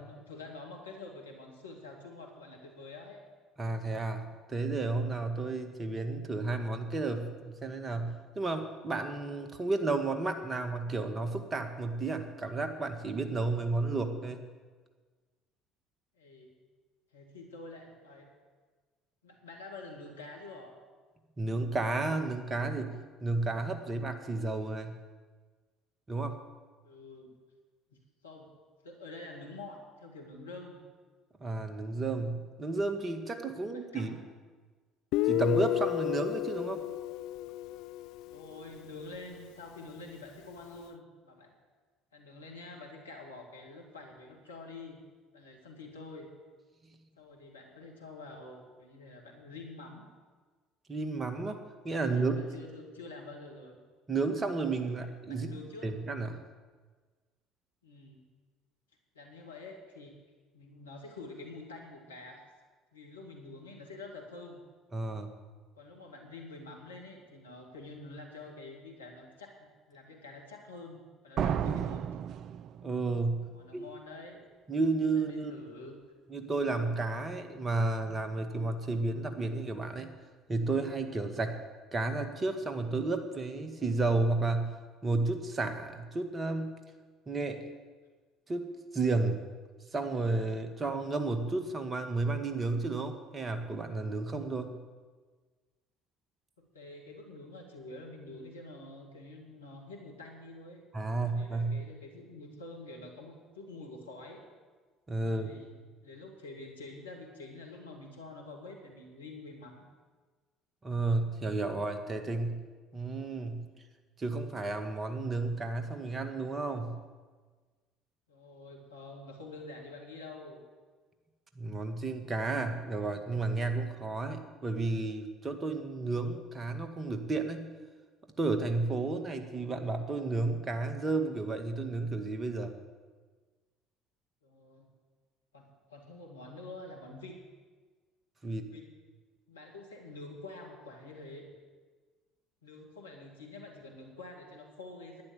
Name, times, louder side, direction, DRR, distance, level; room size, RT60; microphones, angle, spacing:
voice 1, 0.0-3.2 16.2-16.5 17.1-18.3 19.2-20.7 23.8-24.0 26.8-27.3 27.9-28.5 28.8-30.8 33.7-34.3 36.6-36.9 38.3-41.5 42.1-45.0 45.3-46.3 47.2-50.1 52.2-53.8 54.9-55.9 57.8-58.2 59.1-60.1 60.5-62.4 62.9-64.6 65.8-72.1 73.5-74.4 75.3-75.9 96.6-100.8 101.2-104.4 105.2-105.7 106.0-109.8 113.5-113.8 118.3-120.6 134.4-134.9 135.5-137.4 138.7-138.9 139.5-141.5 142.6-145.2, left 2 dB, 85° left, 0 dB, 2.1 m, -47 dB
voice 2, 3.6-14.4 21.4-25.0 26.1-26.4 31.4-34.2 35.2-36.8 50.9-51.6 51.8-52.4 54.1-55.5 55.8-56.4 64.9-65.3 72.8-73.9 74.7-75.5 76.3-80.1 80.5-81.6 81.9-84.7 85.0-86.7 87.3-87.6 88.5-89.4 89.9-94.7 100.9-101.9 105.1-105.5 110.8-112.6 112.9-113.7 114.2-117.0 121.6-127.6 128.4-132.7 138.4-138.7, right 3 dB, 30° right, 6 dB, 1.8 m, -32 dB
Guitar, 35.1-38.6, left 16 dB, 65° left, 0.3 m, -32 dB
sound 1, 71.4-73.2, right 8 dB, 50° right, 0.5 m, -32 dB
11.5 x 9.8 x 7.7 m, 1.4 s
hypercardioid pair, 60°, 0 cm